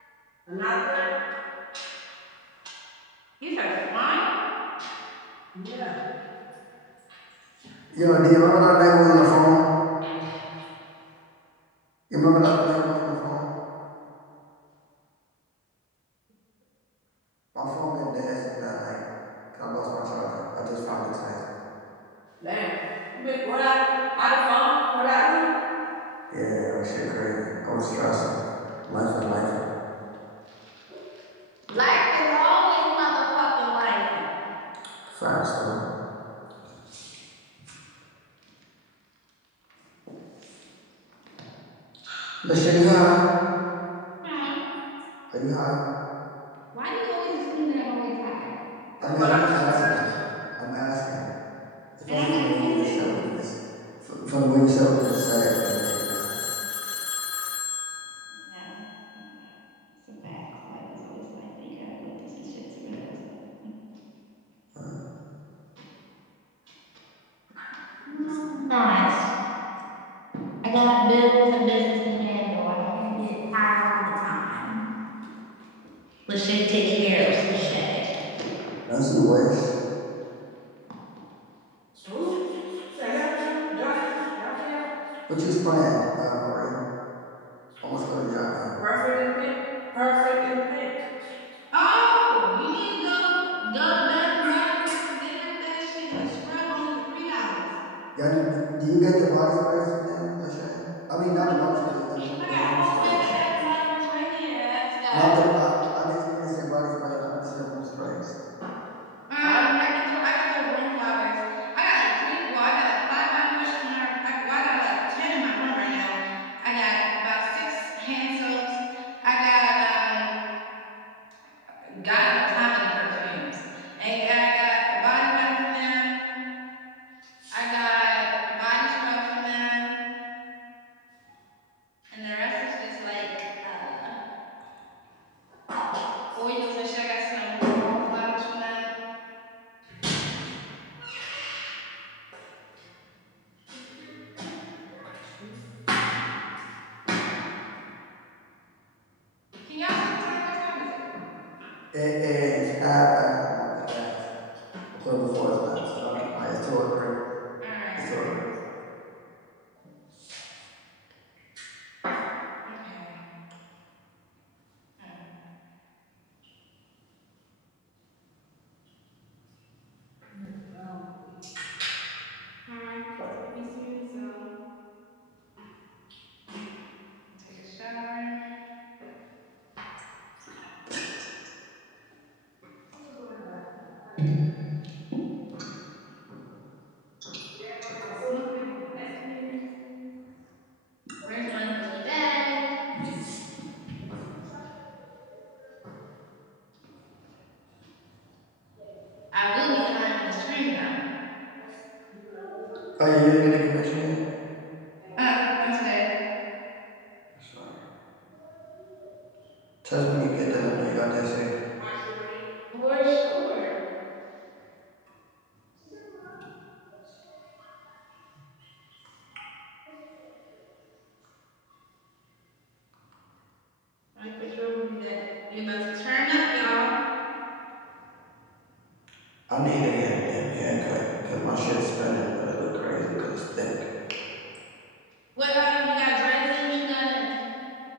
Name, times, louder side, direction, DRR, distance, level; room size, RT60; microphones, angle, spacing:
voice 1, 0.5-1.1 1.7-1.9 4.8-5.0 5.5-6.0 7.1-7.2 7.6-7.7 10.0-10.7 22.4-22.8 23.1-23.9 24.1-25.5 30.9-31.1 49.0-49.4 49.6-49.9 67.6-67.8 68.3-68.4 77.6-77.7 82.0-84.9 88.8-89.6 89.9-91.4 94.4-94.6 94.9-95.0 96.1-96.3 108.6-108.7 109.4-109.6 127.4-127.6 132.0-132.1 135.7-136.4 137.6-137.8 139.9-140.6 141.0-141.8 142.3-142.5 142.8-142.9 143.7-144.6 144.9-146.2 147.1-147.2 149.5-150.0 151.1-151.3 151.6-151.7 153.9-154.0 154.7-154.8 161.6-161.7 162.0-162.2 170.3-172.0 173.2-173.3 175.6-175.7 176.5-176.6 179.0-179.1 179.8-179.9 180.5-180.6 182.9-184.3 185.5-185.7 186.3-186.6 187.2-188.6 188.9-189.2 191.4-191.6 194.0-194.8 195.2-196.0 198.8-199.0 201.6-201.8 202.1-203.0 205.0-205.5 205.8-205.9 208.4-209.2 210.5-210.6 210.9-211.0 211.8-212.5 215.9-216.4 216.9-217.0 217.3-217.4 219.9-220.0, equal, 20° right, -7 dB, 0.9 m, -29 dB
voice 2, 3.4-4.3 7.9-8.0 31.7-34.3 44.2-44.6 46.7-48.5 52.1-53.1 58.5-58.8 60.2-63.2 65.1-65.3 68.1-69.3 70.3-74.8 76.3-78.5 91.7-97.7 101.4-105.3 109.3-120.4 121.8-126.2 127.5-130.0 132.1-133.3 133.6-134.2 136.3-139.0 149.7-150.0 150.2-151.0 157.6-158.3 162.7-163.2 165.0-165.2 172.7-174.5 177.4-178.4 188.0-189.6 191.2-192.7 199.3-201.0 205.2-206.1 212.7-213.8 224.2-225.2 225.5-226.9 235.4-237.3, right 1 dB, 70° right, -5 dB, 1.3 m, -25 dB
voice 3, 7.9-9.6 12.1-13.5 17.6-19.0 19.6-21.4 26.3-28.4 28.9-29.7 35.1-35.8 36.9-37.2 42.0-43.2 45.3-45.8 49.0-50.1 50.6-51.3 52.1-53.5 54.0-56.2 60.2-60.3 64.8-65.0 78.9-79.7 85.3-86.8 87.8-88.8 98.2-100.8 101.1-103.2 105.1-105.7 105.9-108.3 151.9-154.2 155.0-157.2 158.0-158.3 160.3-160.4 180.9-181.0 184.2-184.4 192.9-193.4 203.0-204.2 207.6-207.7 209.8-211.6 229.5-233.7, equal, 55° right, -6 dB, 1.7 m, -23 dB
Telephone, 55.0-59.2, left 8 dB, 70° left, 0.5 m, -32 dB
6.4 x 5.2 x 5.1 m, 2.6 s
head